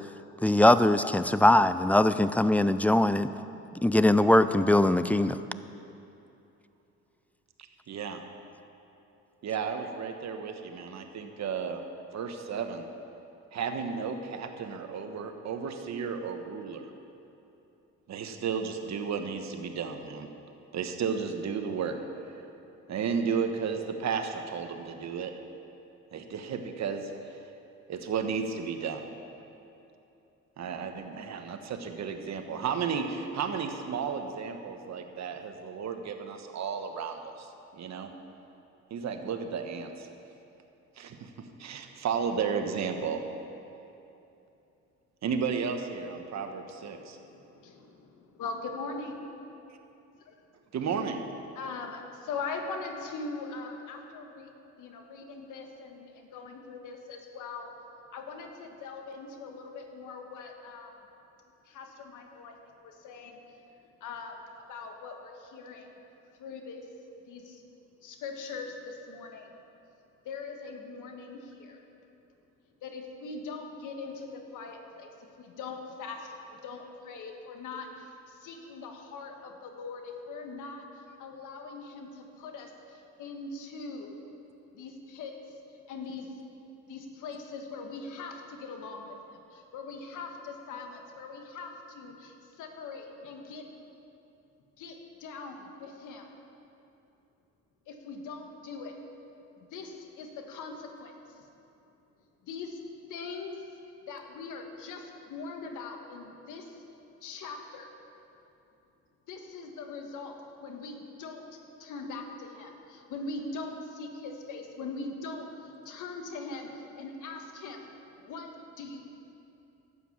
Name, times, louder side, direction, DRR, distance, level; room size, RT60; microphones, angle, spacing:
voice 1, 0.4-3.3 3.8-5.4, left 1 dB, 5° left, 13 dB, 0.4 m, -21 dB
voice 2, 7.9-8.2 9.4-11.8 12.1-12.9 13.5-16.9 18.1-20.3 20.7-21.9 22.9-25.3 26.1-27.3 27.9-29.0 30.6-38.1 38.9-40.1 41.0-43.2 45.2-47.2 50.7-51.2, right 6 dB, 60° right, 6 dB, 1.2 m, -33 dB
voice 3, 46.8-49.3 50.2-50.4 51.5-54.5 54.8-57.7 58.1-60.9 61.6-62.5 62.8-63.4 64.0-64.4 64.7-65.9 66.4-66.9 67.2-67.6 68.0-69.5 70.2-71.8 72.8-84.2 84.7-86.3 86.8-93.6 94.8-96.3 97.9-99.0 99.6-101.5 102.4-102.8 103.1-103.6 104.1-106.8 107.2-107.9 109.3-117.9 118.2-119.1, left 4 dB, 85° left, 3 dB, 1.5 m, -41 dB
12.0 x 8.5 x 7.2 m, 2.8 s
cardioid pair, 90°, 30 cm